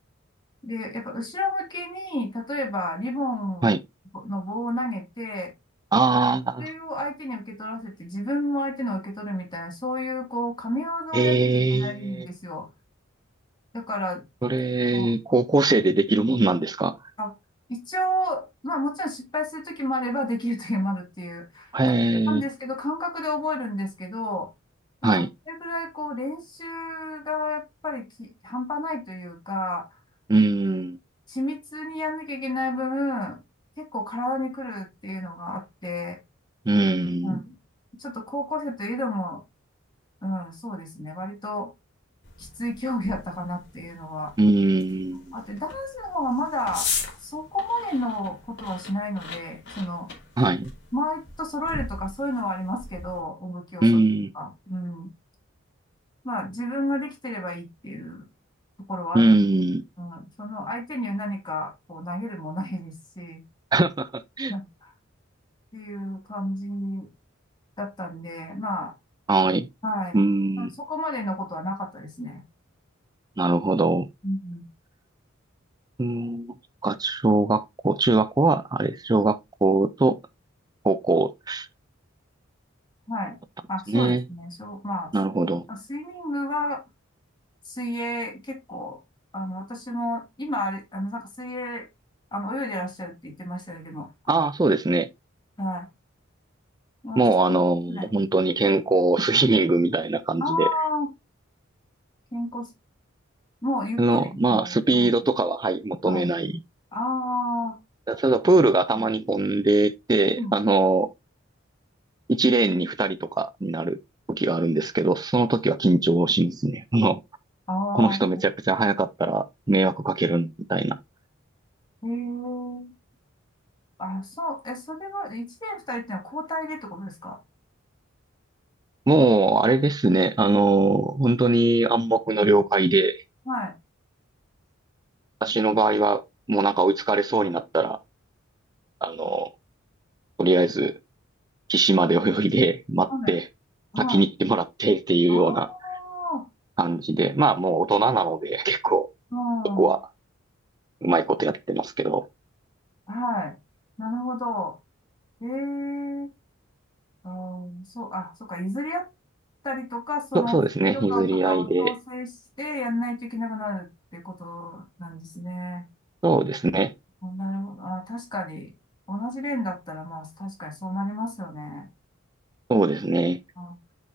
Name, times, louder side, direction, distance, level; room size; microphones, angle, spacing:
voice 1, 0.6-3.7 4.1-5.5 6.2-12.7 13.7-14.2 14.9-15.1 17.2-17.3 17.7-21.7 22.3-24.5 25.0-29.8 31.3-33.4 33.8-36.2 37.2-37.6 38.0-39.4 40.2-41.7 42.4-44.4 45.3-46.9 47.2-50.1 50.9-53.9 54.3-55.1 56.2-58.3 58.9-59.3 60.0-63.4 64.5-64.9 65.7-67.1 67.8-68.9 69.8-70.2 70.6-72.4 74.2-74.6 83.1-83.4 83.7-85.1 85.7-86.8 87.7-89.0 89.3-91.9 92.3-94.5 95.6-95.9 97.0-97.2 97.5-98.1 100.4-101.1 102.3-102.7 103.6-105.1 106.0-106.3 106.9-107.8 110.4-110.6 117.7-118.2 122.0-122.9 124.0-127.4 133.5-133.7 143.1-143.4 143.9-144.2 145.3-146.4 149.3-149.9 153.1-153.6 154.0-154.8 155.4-156.3 157.2-159.0 159.6-160.6 160.9-162.3 162.6-163.9 164.1-165.8 167.2-168.7 169.1-171.9 173.6-173.8, left 1 dB, 20° left, 2.2 m, -31 dB
voice 2, 5.9-6.7 11.1-12.3 14.4-17.0 21.7-22.4 25.0-25.3 30.3-31.0 36.7-37.4 44.4-45.2 50.4-50.7 53.8-54.3 59.1-59.8 63.7-64.5 69.3-69.7 70.1-70.7 73.4-74.1 76.0-76.5 76.8-80.2 80.8-81.7 83.9-84.2 85.1-85.6 94.3-95.1 97.2-100.7 104.0-106.5 108.1-111.1 112.3-114.0 114.3-117.2 117.9-121.0 129.1-133.2 135.4-136.2 136.5-138.0 139.0-139.5 140.4-141.0 141.7-143.4 144.0-145.7 146.8-149.1 149.8-150.0 151.0-152.2 160.3-161.9 166.2-166.9 172.7-173.4, right 2 dB, 20° right, 0.5 m, -22 dB
sound 1, 42.2-53.2, left 5 dB, 60° left, 2.7 m, -38 dB
8.1 x 5.4 x 2.6 m
head